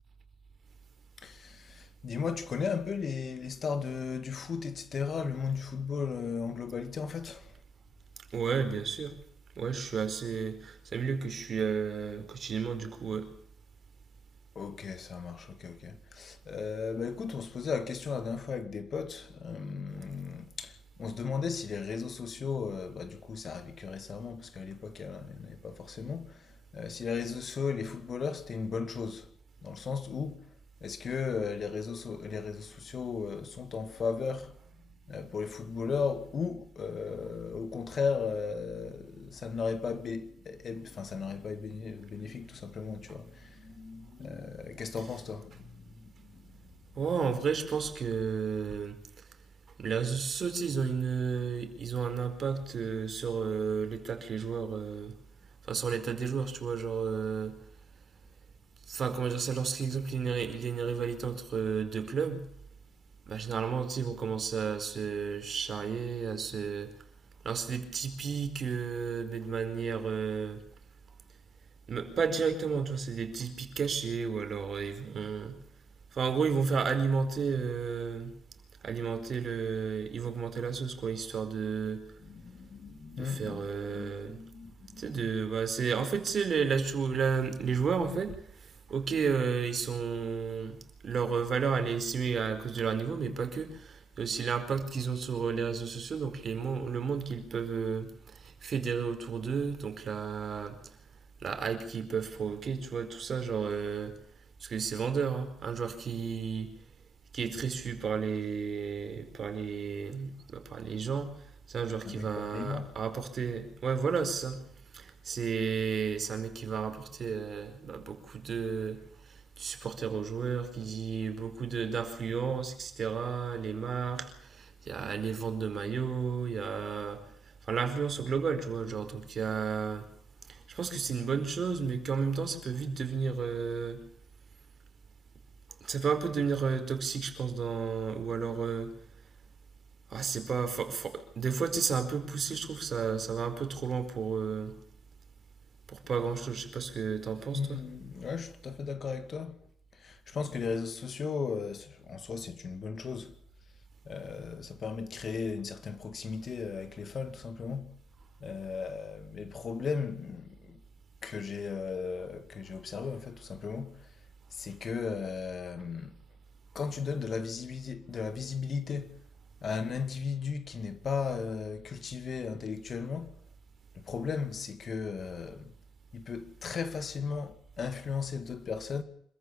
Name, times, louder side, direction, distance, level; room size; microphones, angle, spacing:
voice 1, 1.2-7.5 14.6-29.3 29.6-30.5 30.8-34.5 35.1-46.6 82.2-85.2 112.1-112.9 147.5-149.6 149.9-153.3 154.1-157.9 158.4-160.8 161.2-164.1 164.5-166.1 166.7-169.2 169.6-173.3 173.9-175.7 176.1-179.0, left 5 dB, 50° left, 2.2 m, -36 dB
voice 2, 8.3-9.1 9.6-13.3 47.0-49.0 49.8-55.1 55.7-57.5 58.9-62.4 63.3-66.9 67.4-70.6 71.9-75.6 76.1-78.3 78.8-82.0 83.2-84.4 85.0-88.3 88.9-90.8 91.0-98.1 98.6-100.8 101.4-104.1 104.6-106.7 107.3-111.3 111.7-114.6 114.9-119.0 119.6-127.2 127.7-130.1 130.5-134.0 135.8-138.9 140.1-144.7 145.9-147.8, right 6 dB, 50° right, 4.7 m, -32 dB
26.5 x 14.5 x 7.2 m
cardioid pair, 90°, 0 cm